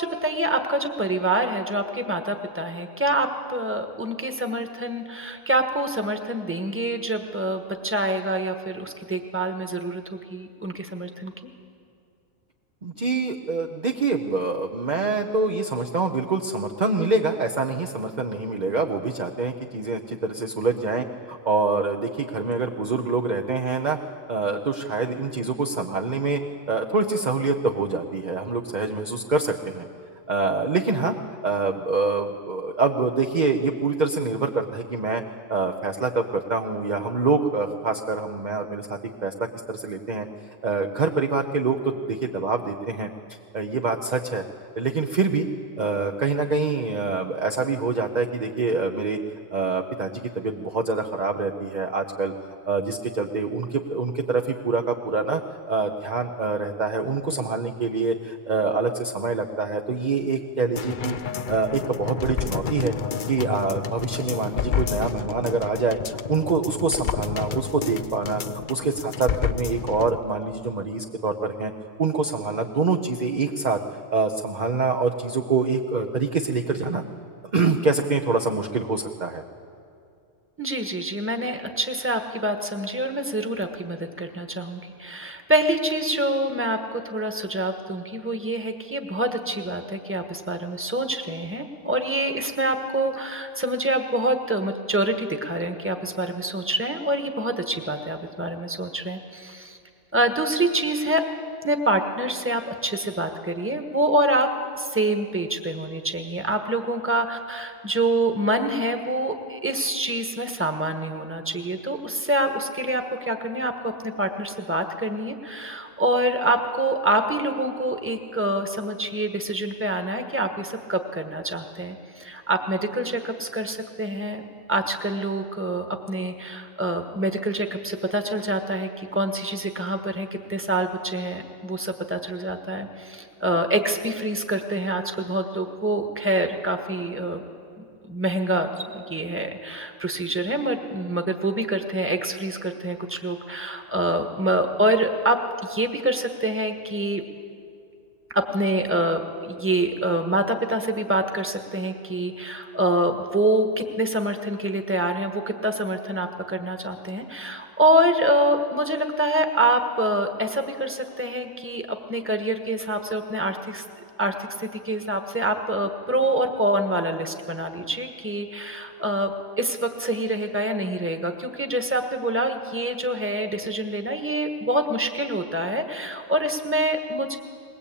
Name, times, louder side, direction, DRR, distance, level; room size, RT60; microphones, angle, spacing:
voice 1, 0.0-11.3 80.6-99.8 100.1-101.2 101.6-104.5 104.8-124.4 124.7-137.4 138.1-147.2 148.3-163.8 164.2-177.4, right 1 dB, 10° right, 6 dB, 1.4 m, -26 dB
voice 2, 12.8-24.0 24.3-26.4 26.7-29.8 30.3-31.1 31.4-35.2 35.5-40.3 40.6-43.1 43.5-44.4 44.8-45.5 45.8-49.2 49.5-52.3 52.7-55.4 55.7-61.2 61.5-62.9 63.3-71.7 72.0-73.8 74.1-77.0 77.5-79.4, right 4 dB, 40° right, 4 dB, 0.9 m, -25 dB
sound 1, 60.8-70.2 70.5-70.6, left 7 dB, 50° left, 0.6 m, -30 dB
21.0 x 20.0 x 8.6 m, 2.4 s
omnidirectional pair, 1.3 m